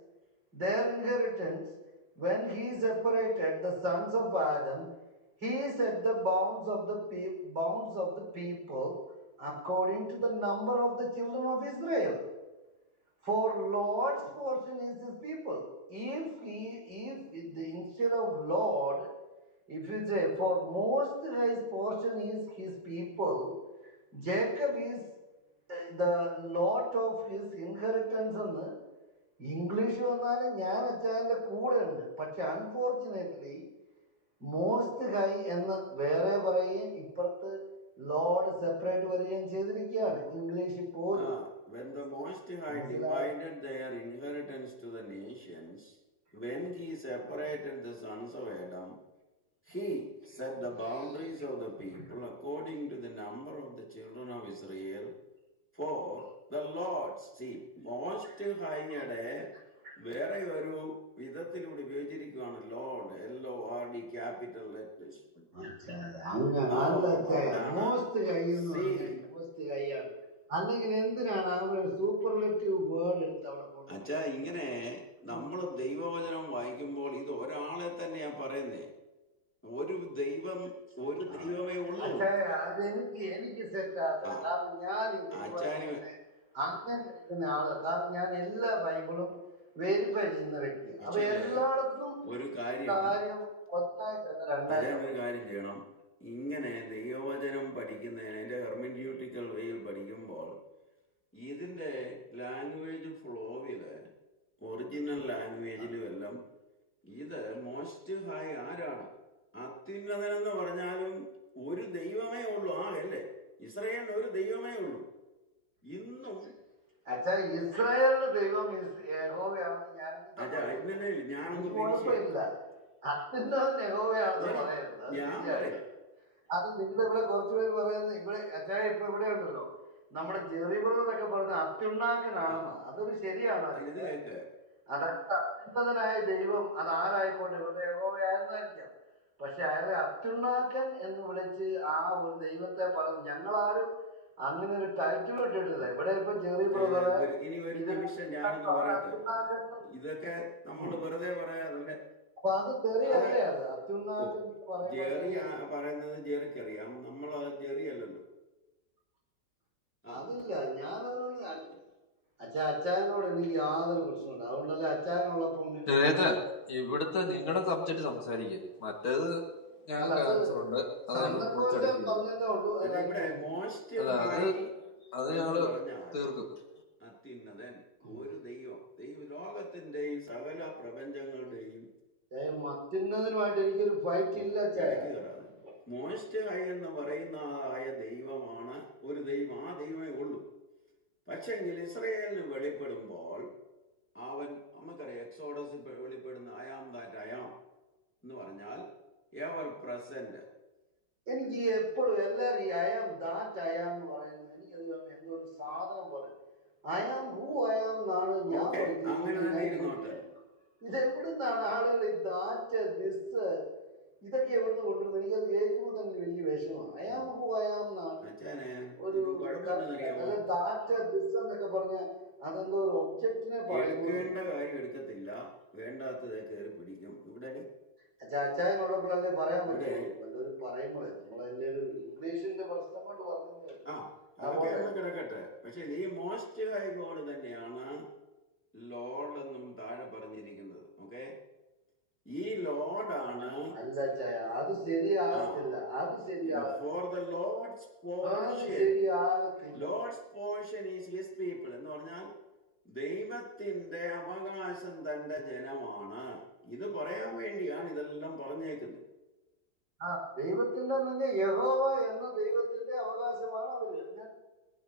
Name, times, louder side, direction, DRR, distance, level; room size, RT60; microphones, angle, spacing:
voice 1, 0.5-1.6 2.1-4.9 5.4-9.0 9.4-12.2 13.2-19.1 19.7-23.5 24.1-25.0 25.7-28.7 29.4-33.7 34.4-37.6 38.0-41.3 42.7-43.3 50.9-51.0 65.5-70.1 70.5-74.1 75.3-75.4 81.3-81.5 82.0-86.1 86.5-89.3 89.7-92.2 92.9-95.1 105.8-105.9 117.1-120.6 121.5-122.5 123.0-125.6 126.5-129.7 130.1-134.1 134.9-138.9 139.4-143.9 144.4-147.3 147.7-148.0 148.4-149.0 149.3-149.8 150.8-150.9 152.4-155.5 160.1-161.6 162.4-166.1 170.0-170.6 171.1-173.4 178.0-178.2 182.3-185.1 185.6-185.7 187.0-187.1 201.3-206.3 206.8-210.1 210.8-213.7 214.2-218.3 219.0-222.1 222.4-224.5 228.2-233.8 234.4-234.9 243.7-246.7 248.2-249.9 260.0-264.3, right 1 dB, 60° right, -2 dB, 6.5 m, -32 dB
voice 2, 41.1-46.0 46.3-49.0 49.7-55.1 55.7-59.5 60.0-65.4 66.7-67.9 68.7-69.3 73.9-78.9 79.6-82.2 84.2-84.4 85.3-86.0 91.0-91.6 92.2-93.1 94.7-95.8 96.2-100.6 101.3-104.1 104.6-106.4 107.0-109.1 109.5-111.3 111.5-113.3 113.6-115.0 115.8-116.5 120.4-122.2 124.4-124.7 125.1-125.8 132.5-132.6 133.7-134.5 146.6-149.1 149.9-152.0 153.0-153.4 154.2-154.3 154.8-158.2 160.0-160.3 172.8-174.7 175.3-176.3 177.0-177.8 178.1-181.9 184.4-185.4 185.9-190.4 191.3-193.5 194.1-197.5 198.2-198.9 199.3-200.4 208.5-210.2 217.1-217.3 218.2-220.4 223.7-227.6 229.6-230.1 233.8-234.1 234.4-238.1 238.7-241.3 242.2-243.8 245.3-245.6 246.4-248.9 249.7-252.3 252.8-259.0, equal, 5° left, -3 dB, 2.7 m, -38 dB
voice 3, 165.9-166.4 166.7-169.4 169.9-172.2 174.0-174.5 175.1-175.7 176.1-176.5, left 3 dB, 75° left, 1 dB, 3.0 m, -31 dB
21.0 x 20.5 x 3.0 m, 1.1 s
omnidirectional pair, 2.3 m